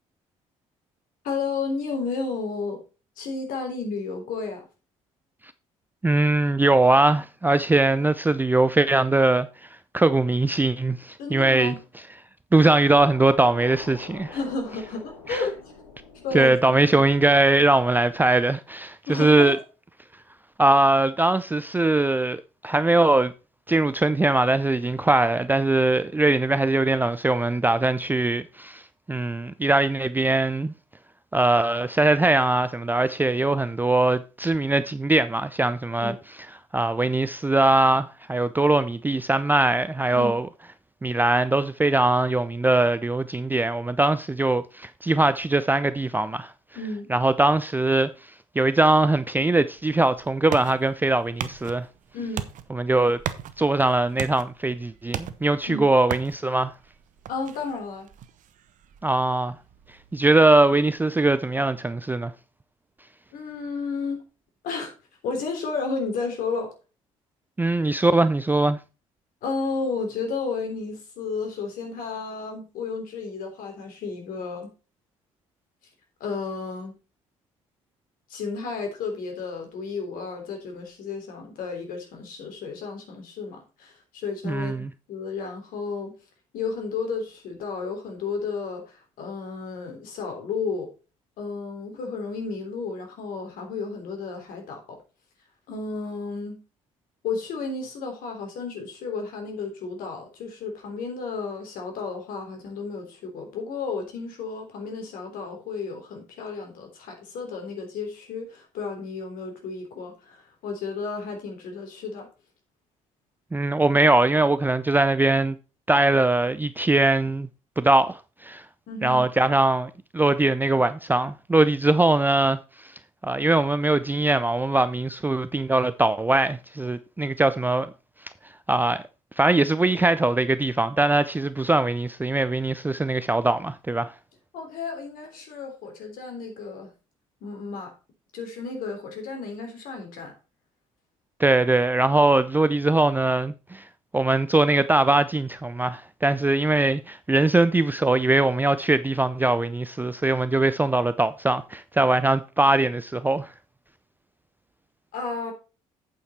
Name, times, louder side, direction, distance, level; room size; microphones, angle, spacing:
voice 1, 1.2-2.8 3.2-4.6 11.2-11.8 14.3-15.7 16.2-16.7 19.1-19.5 36.0-36.2 40.1-40.3 46.8-47.1 52.1-52.4 55.7-55.9 57.3-58.1 63.3-64.2 64.6-64.9 65.2-66.7 69.4-74.7 76.2-77.0 78.3-86.1 86.5-90.9 91.4-95.0 95.7-96.6 97.2-112.3 118.9-119.2 134.5-136.9 137.4-137.9 138.3-140.3 155.1-155.5, left 4 dB, 55° left, 3.6 m, -32 dB
voice 2, 6.0-9.7 9.9-11.8 12.5-14.4 15.3-15.4 16.3-19.6 20.6-23.3 23.7-28.8 29.1-30.7 31.3-36.1 36.7-40.5 41.0-46.5 47.1-48.1 48.6-51.9 52.7-53.2 53.6-56.7 59.0-59.6 60.1-62.3 67.6-68.8 84.4-84.9 113.5-115.6 115.9-117.5 117.8-118.6 119.0-122.9 123.2-127.9 128.7-129.0 129.4-134.1 141.4-143.9 144.1-153.5, right 2 dB, 10° right, 0.5 m, -21 dB
sound 1, 12.9-18.1, left 4 dB, 75° left, 2.0 m, -45 dB
sound 2, 49.8-61.2, right 10 dB, 50° right, 0.9 m, -38 dB
8.6 x 7.4 x 4.3 m
figure-of-eight pair, 55°, 17 cm